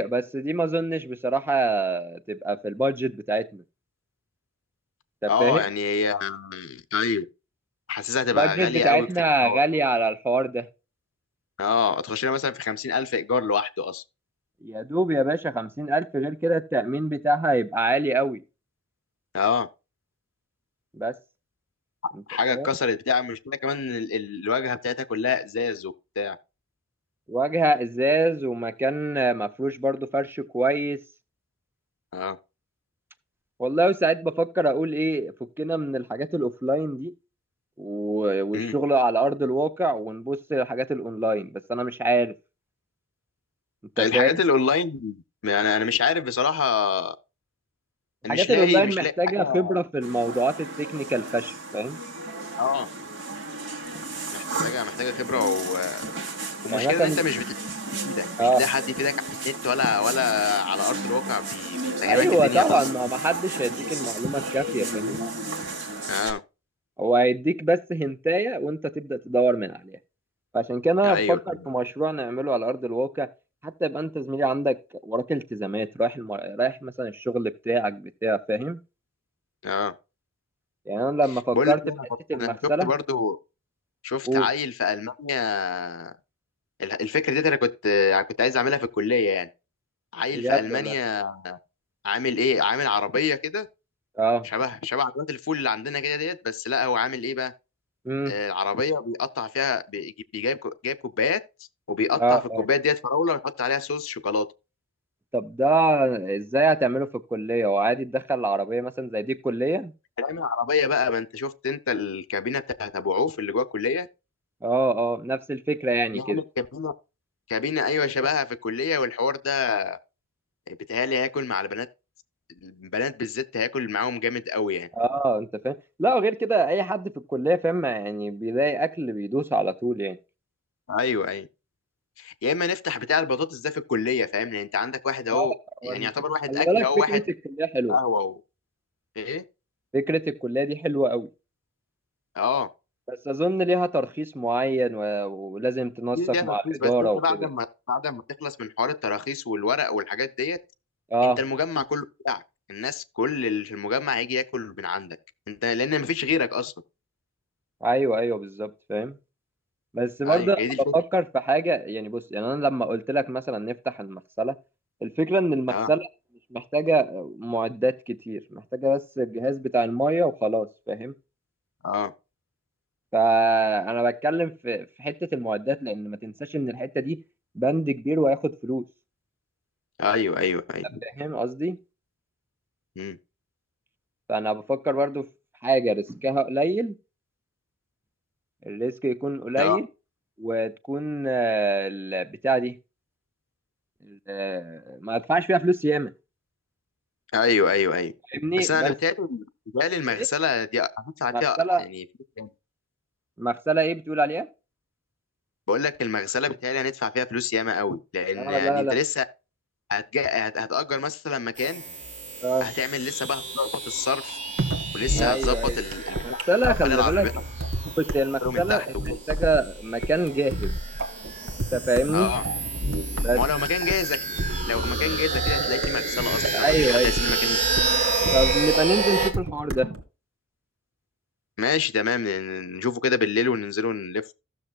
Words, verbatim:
بس دي ما اظنش بصراحة تبقى في البادجت بتاعتنا. انت اه فاهم؟ يعني هي ايوه حاسسها هتبقى البادجت غالية قوي في بتاعتنا الإيجار. غالية على الحوار ده. اه هتخش لها مثلا في خمسين ألف إيجار لوحده أصلا. يا دوب يا باشا خمسين ألف، غير كده التأمين بتاعها يبقى عالي قوي. اه بس انت حاجة فاهم. اتكسرت بتاع، مش كده كمان إن ال- ال- الواجهة بتاعتها كلها إزاز وبتاع. واجهة ازاز ومكان مفروش برضو فرش كويس. اه والله وساعات بفكر اقول ايه، فكنا من الحاجات الاوفلاين دي و- امم والشغل على ارض الواقع ونبص للحاجات الاونلاين، بس انا مش عارف. انت الحاجات فاهم. الأونلاين يعني أنا مش عارف بصراحة. مش الحاجات لاقي الاونلاين مش لاقي محتاجة حاجة. خبرة في الموضوعات التكنيكال فشخ، فاهم. اه محتاجة محتاجة خبرة و... يعني والمشكلة إن أنت مثلا مش بتلاقي يفيدك، مش اه، بتلاقي حد يفيدك على النت ولا ولا على أرض الواقع بي- بيفهمك ايوه الدنيا طبعا، ما أصلا. ما حدش هيديك المعلومة الكافية، فاهم. اه هو هيديك بس هنتاية وانت تبدأ تدور من عليها. فعشان كده انا ايوه بفكر في مشروع نعمله على ارض الواقع. حتى يبقى انت زميلي عندك وراك التزامات، رايح الم... رايح مثلا الشغل بتاعك بتاع، فاهم. اه يعني انا لما بقول لك فكرت في انا حتة أنا شفت المغسلة. برضو، شفت قول. عيل في ألمانيا. ال- الفكرة دي انا كنت كنت عايز اعملها في الكلية يعني. عيل في بجد والله. ألمانيا عامل ايه، عامل عربية كده اه. شبه شبه عربيات الفول اللي عندنا كده ديت، بس لا هو عامل ايه بقى. امم. آه، عربية بيقطع فيها، بيجيب بيجيب جايب كوبايات اه. وبيقطع في اه. الكوبايات ديت فراولة ويحط عليها صوص شوكولاتة. طب ده ازاي هتعمله في الكلية؟ وعادي تدخل العربية مثلا زي دي الكلية؟ عامل عربية بقى، ما انت شفت انت الكابينة بتاعت ابو عوف اللي جوه الكلية. اه. اه، نفس الفكرة يعني كده. يعمل كابينة، كابينة ايوه شبهها في الكلية. والحوار ده بيتهيألي هياكل مع البنات، البنات بالذات هياكل معاهم جامد قوي يعني. اه انت فاهم. لا وغير كده اي حد في الكلية فاهم يعني بيلاقي اكل بيدوس على طول يعني. ايوه ايوه يا اما نفتح بتاع البطاطس ده في الكليه، فاهم يعني انت عندك واحد اهو اه يعني وال- يعتبر واحد خلي اكل بالك اهو، فكرة واحد الكلية حلوة. قهوه اهو. ايه فكرة الكلية دي حلوة قوي. اه بس أظن ليها ترخيص معين و... ولازم دي تنسق ليها مع ترخيص، بس الإدارة انت بعد وكده. ما بعد ما تخلص من حوار التراخيص والورق والحاجات ديت، انت اه. المجمع كله بتاعك، الناس كل اللي في المجمع هيجي ياكل من عندك انت، لان مفيش غيرك اصلا. أيوه أيوه بالظبط فاهم. بس برضه ايوه هي دي أنا الفكره. بفكر في حاجة يعني. بص يعني أنا لما قلت لك مثلا نفتح المغسلة، الفكرة إن اه المغسلة مش محتاجة معدات كتير، محتاجة بس الجهاز بتاع المية وخلاص، فاهم. اه فأنا بتكلم في في حتة المعدات، لأن ما تنساش إن الحتة دي بند كبير وهياخد فلوس. ايوه ايوه ايوه فاهم قصدي. مم. فانا بفكر برضو في حاجه ريسكها قليل، الريسك يكون اه قليل، وتكون آه، البتاعه دي آه، ما ادفعش فيها فلوس ياما، ايوه ايوه ايوه فاهمني. بس انا بس بتهيألي بتهيألي ايه، المغسله دي هتدفع فيها مغسله. يعني فلوس جامد. مغسله ايه بتقول عليها؟ بقول لك المغسله بتهيألي هندفع فيها فلوس ياما قوي، لان اه يعني لا انت لا. لسه هتجا... هت... هتأجر مثلا مكان، اه. هتعمل لسه بقى هتظبط الصرف، ولسه ايوه هتظبط ايوه. ال- المغسله هتخلي خلي العربيات بالك. بص هي من المغسله تحت و... محتاجه مكان جاهز، انت فاهمني. اه ما هو بس لو مكان جاهز أكيد- لو مكان جاهز كده هتلاقي فيه مغسله اصلا، ما فيش ايوه حد ايوه. هيسيب المكان. طب نبقى ننزل نشوف الحوار ده. ماشي تمام، ن- نشوفه كده بالليل وننزلوا نلف.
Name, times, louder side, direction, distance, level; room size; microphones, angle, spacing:
voice 1, 0.0-3.6 5.2-5.6 8.4-10.7 14.6-18.4 20.9-21.1 22.5-22.7 27.3-31.0 33.6-37.1 37.8-42.3 44.0-44.4 48.3-52.0 56.7-57.2 58.4-58.6 62.1-65.2 67.0-70.0 70.5-73.3 73.6-74.8 75.0-78.8 80.9-81.8 82.3-82.9 84.3-84.5 90.3-90.9 94.2-94.5 98.1-98.3 102.2-102.6 105.3-109.9 114.6-116.4 125.0-130.2 135.3-135.5 135.8-136.1 136.5-137.2 137.6-138.0 139.9-141.3 143.1-147.5 151.1-151.4 157.8-159.2 159.9-160.6 160.9-164.6 165.0-166.1 166.5-171.1 173.1-177.2 177.6-178.8 181.0-181.8 184.3-185.3 185.6-186.9 188.6-189.9 190.4-192.8 194.1-196.1 198.3-198.9 201.3-201.8 203.4-204.5 208.4-209.0 212.4-212.7 215.1-215.8 216.2-217.3 218.0-218.8 219.3-220.7 221.7-222.3 223.2-223.4 226.5-227.1 228.3-229.9, right 2 dB, 10° right, 0.5 m, -25 dB
voice 2, 5.3-7.3 7.9-9.1 9.4-9.6 11.6-14.0 19.3-19.7 22.3-26.4 32.1-32.4 38.5-38.7 44.0-47.1 48.2-49.1 49.4-49.8 52.6-52.9 54.3-56.0 56.6-57.4 58.0-59.1 59.4-62.8 66.1-66.4 71.0-71.7 79.6-79.9 81.5-82.0 82.3-83.4 84.0-86.1 86.8-89.5 90.1-91.6 92.0-93.7 94.4-97.5 98.3-101.4 101.9-104.5 110.2-114.1 116.1-116.9 117.5-120.0 120.7-121.9 122.6-124.9 130.9-131.5 132.2-135.6 135.8-137.2 137.9-138.4 139.2-139.4 142.3-142.7 146.1-150.6 151.2-152.4 152.7-155.2 155.5-156.7 160.2-160.9 165.7-165.9 171.8-172.1 180.0-181.0 183.0-183.2 189.6-189.8 197.3-198.1 198.6-199.5 199.7-200.9 201.2-202.0 202.4-202.5 205.7-209.2 209.9-211.8 212.6-214.4 214.9-217.3 218.4-218.9 222.1-222.4 223.3-224.2 224.7-227.6 231.6-234.3, left 5 dB, 80° left, 0.6 m, -26 dB
sound 1, 50.0-66.3, right 2 dB, 65° right, 1.9 m, -33 dB
sound 2, 211.6-229.3, right 4 dB, 40° right, 1.5 m, -29 dB
sound 3, 214.6-230.0, right 1 dB, 85° right, 1.4 m, -30 dB
15.5 x 6.5 x 2.3 m
head